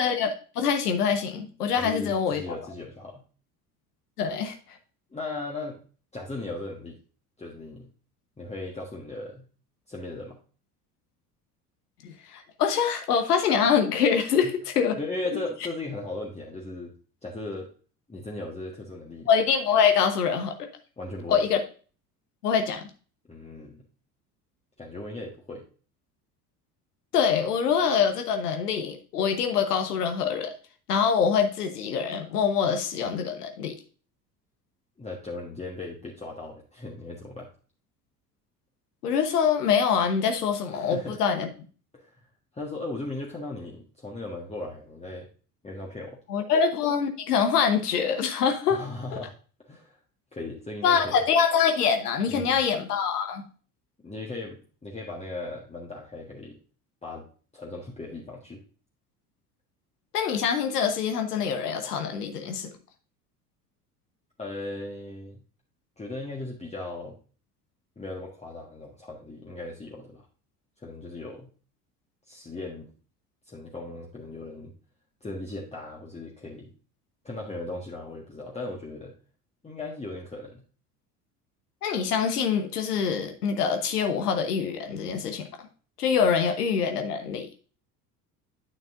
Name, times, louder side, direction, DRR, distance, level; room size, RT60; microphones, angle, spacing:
voice 1, 0.0-2.5 4.2-4.5 12.0-15.0 15.3-15.4 19.3-20.6 21.3-21.6 22.4-22.9 27.1-30.5 30.9-33.8 39.0-41.5 46.3-48.8 49.1-49.2 50.8-53.4 60.1-62.7 81.8-85.5 86.0-87.5, left 7 dB, 75° left, 6 dB, 1.1 m, -25 dB
voice 2, 1.8-3.2 5.1-5.8 6.1-7.0 7.4-7.9 8.4-9.4 9.9-10.4 14.4-14.5 14.9-16.9 17.2-17.7 18.1-19.3 21.0-21.4 23.3-23.8 24.8-25.6 35.0-37.5 40.7-41.2 41.9-42.3 42.5-45.3 45.6-46.2 48.7-49.3 49.7-50.0 50.3-51.2 52.3-52.6 54.0-56.6 57.0-57.3 57.5-58.6 64.4-65.4 66.0-67.1 68.0-70.3 70.8-71.5 72.3-72.9 73.5-74.7 75.2-76.7 77.2-79.1 79.6-80.6, left 2 dB, 15° left, -2 dB, 1.5 m, -37 dB
9.0 x 6.4 x 2.5 m, 0.38 s
figure-of-eight pair, 65°, 47 cm